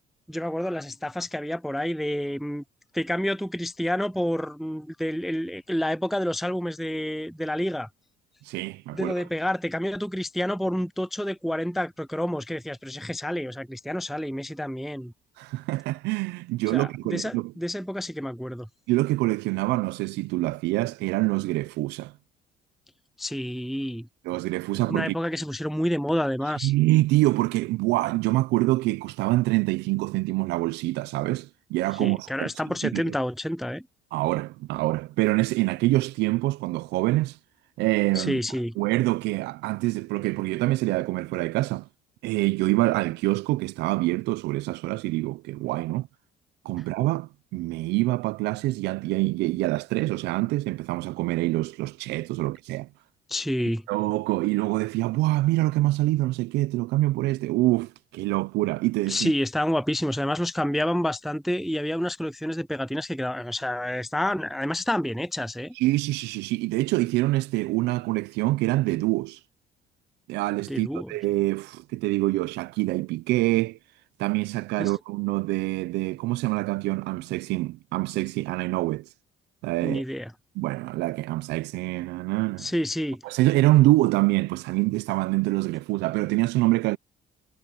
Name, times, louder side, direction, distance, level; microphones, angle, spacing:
voice 1, 0.3-2.6 2.9-7.9 8.9-15.1 16.7-18.7 23.2-24.1 24.9-26.7 31.9-33.8 38.1-38.7 46.8-46.9 53.3-53.8 59.1-65.7 70.7-71.1 74.8-74.9 79.8-80.3 82.6-83.2, equal, ahead, 0.4 m, -29 dB
voice 2, 8.4-9.2 15.4-17.5 18.9-22.1 24.2-25.1 26.6-32.5 32.9-33.1 34.1-37.4 37.8-38.4 38.8-41.8 42.2-46.1 46.6-52.9 53.9-59.3 65.8-69.4 70.3-73.8 74.2-79.0 79.6-80.0 80.6-82.7 83.2-87.0, right 19 dB, 85° right, 0.6 m, -25 dB
cardioid pair, 110°, 17 cm